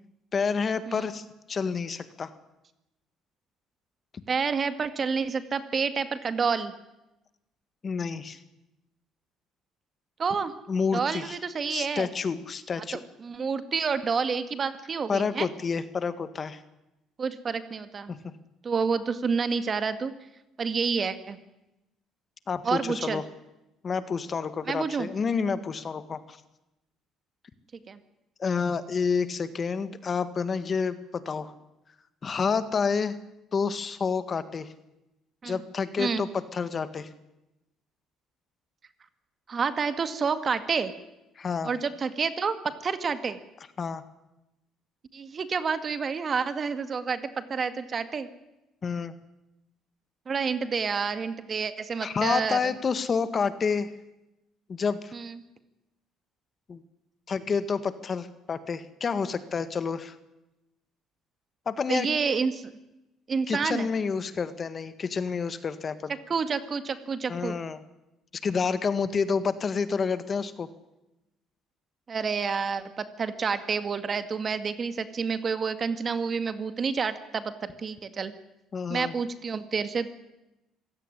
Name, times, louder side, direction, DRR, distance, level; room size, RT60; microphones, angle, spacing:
voice 1, 0.3-2.3 7.8-8.4 10.7-11.4 11.7-13.0 15.1-16.6 18.1-18.2 22.5-23.2 23.8-26.4 28.4-31.5 32.2-33.2 33.5-34.7 35.4-37.1 41.4-41.7 43.8-44.0 48.8-49.1 52.0-53.9 54.7-55.1 56.7-56.8 57.3-60.1 61.6-62.1 63.5-66.1 67.3-67.8 68.4-70.7 78.7-79.1, left 5 dB, 35° left, 12 dB, 1.6 m, -29 dB
voice 2, 4.3-6.7 10.2-10.5 10.9-12.1 12.9-15.5 17.2-18.1 18.6-20.1 20.6-21.4 22.6-23.2 24.7-25.1 27.9-28.0 35.4-35.6 36.0-36.3 39.5-40.9 41.6-43.4 45.1-48.3 50.3-52.7 55.1-55.4 61.9-62.7 63.3-63.9 66.3-67.6 72.1-78.3 78.9-80.1, right 5 dB, 35° right, 11 dB, 2.0 m, -29 dB
26.0 x 16.5 x 9.9 m, 0.95 s
cardioid pair, 110°, 0 cm